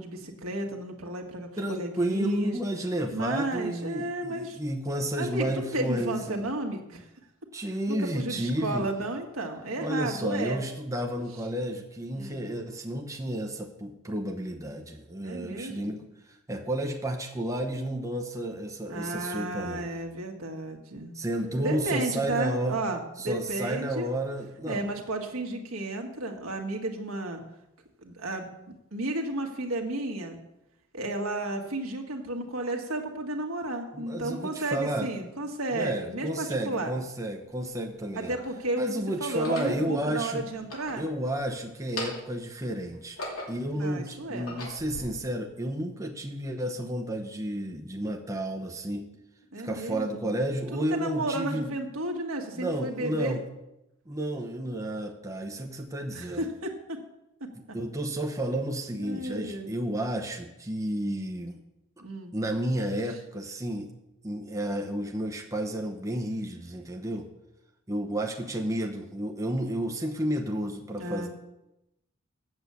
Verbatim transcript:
de bicicleta, andando pra lá e pra cá com os coleguinhas. Mais levado. Mas, é, mas... E com essas amiga, mindfulness. Tu teve infância não, amiga? Tive, Nunca fugiu tive. de escola, não? Então, é Olha errado, só, é. eu estudava no colégio que assim, não tinha essa probabilidade. É eu estudei, é, colégio particular, eles não dão essa, essa, ah, essa sopa. Né? É verdade. Você entrou, depende, só sai tá? na hora. Ó, só depende. sai na hora. Não. É, mas pode fingir que entra. A amiga de uma, a amiga de uma filha minha, ela fingiu que entrou no colégio e saiu para poder namorar. Mas então consegue falar, sim, consegue. É, mesmo consegue, particular. Consegue, consegue também. Até porque Mas eu vou te falou, falar, eu acho, eu acho que é épocas diferentes. Eu não, ah, é. Vou ser sincero, eu nunca tive essa vontade de, de matar a aula assim, é ficar mesmo. fora do colégio. Tu nunca namorou tive... na juventude, né? Você sempre não, foi bebê. Não, não, ah, tá, isso é o que você está dizendo. Eu tô só falando o seguinte, eu acho que na minha época, assim, é, os meus pais eram bem rígidos, entendeu? Eu acho que eu tinha medo, eu, eu, eu sempre fui medroso para fazer.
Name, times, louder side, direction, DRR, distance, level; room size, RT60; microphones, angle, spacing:
voice 1, 0.0-2.5 3.1-4.6 5.2-7.1 7.9-10.6 12.1-12.4 15.2-15.9 18.9-21.1 21.6-24.1 24.7-27.4 28.0-28.5 28.9-30.4 30.9-36.9 38.2-41.0 43.7-44.5 49.5-50.4 50.7-53.4 56.1-57.0 59.0-59.7 62.0-62.3 71.0-71.3, right 2 dB, 70° right, 2 dB, 1.7 m, -33 dB
voice 2, 1.6-6.4 7.5-8.9 9.8-16.1 16.5-19.9 21.1-22.8 23.2-24.9 33.9-35.1 35.7-38.3 38.8-40.4 40.9-43.2 43.5-49.0 49.6-51.7 52.6-53.4 54.1-56.5 57.6-61.6 62.3-63.9 64.2-67.3 67.9-71.3, right 1 dB, 15° right, 2 dB, 0.9 m, -31 dB
sound 1, 36.8-36.9 37.7-38.5 39.3-39.8 40.5-41.5 41.8-42.4 42.9-43.7 44.2-45.0, left 2 dB, 80° left, 2.9 m, -39 dB
8.1 x 8.0 x 7.0 m, 0.90 s
head